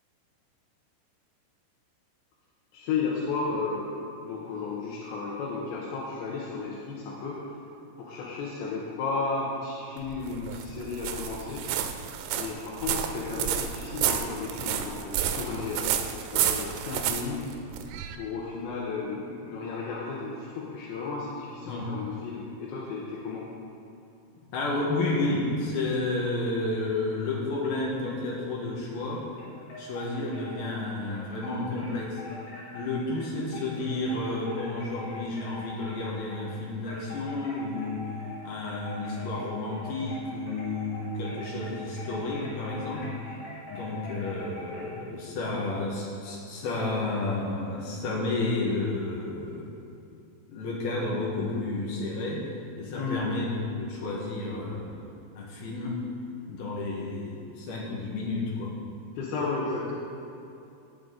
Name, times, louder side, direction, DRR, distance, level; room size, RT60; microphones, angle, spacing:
voice 1, 2.7-7.4 8.0-11.6 12.3-15.9 16.3-17.5 18.2-23.4 52.9-53.2 59.2-59.9, left 4 dB, 80° left, -5 dB, 3.4 m, -33 dB
sound 1, 10.0-18.2, right 9 dB, 90° right, 3.2 m, -30 dB
voice 2, 24.5-29.2 29.8-32.2 32.7-38.1 38.4-43.1 43.7-49.8 50.5-52.4 52.8-55.1 55.4-56.0 56.5-58.7, left 2 dB, 60° left, -3 dB, 3.0 m, -31 dB
sound 2, 29.4-36.5 36.8-44.9, left 2 dB, 40° left, 3.2 m, -43 dB
17.5 x 7.9 x 3.9 m, 2.7 s
omnidirectional pair, 5.5 m